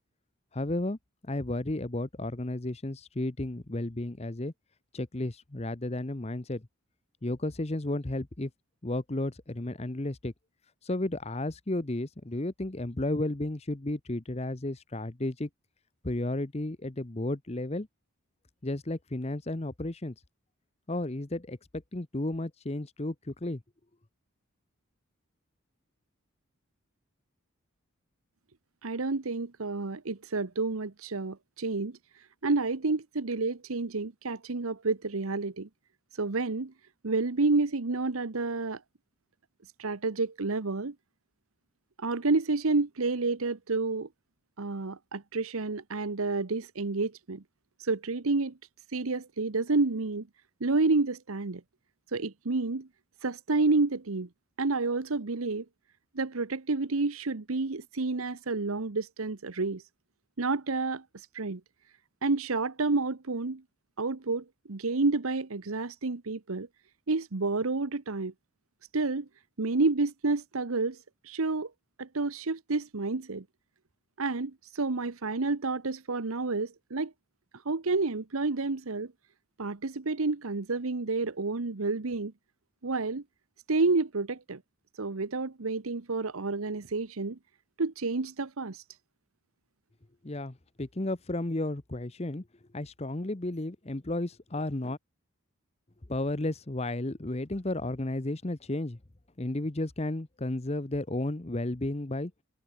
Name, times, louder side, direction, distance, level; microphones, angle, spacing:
voice 1, 0.5-1.0 1.2-4.5 4.9-6.7 7.2-8.5 8.8-10.3 10.8-15.5 16.0-17.9 18.6-20.1 20.9-21.6 21.9-23.6 90.2-92.4 92.7-95.0 96.1-99.0 99.4-102.3, left 1 dB, 30° left, 0.9 m, -33 dB
voice 2, 28.8-32.0 32.4-35.7 36.2-36.7 37.0-38.8 39.8-40.9 42.0-44.1 44.6-47.4 47.8-48.5 48.9-50.3 50.6-51.6 52.1-52.9 53.2-54.3 54.6-55.6 56.1-59.8 60.4-61.6 62.2-63.6 64.0-66.7 67.1-68.3 68.9-69.3 69.6-71.0 71.2-71.7 72.0-73.4 74.2-77.1 77.6-79.1 79.6-82.3 82.8-83.2 83.7-84.6 85.0-87.4 87.8-88.8, right 3 dB, 80° right, 1.0 m, -29 dB
head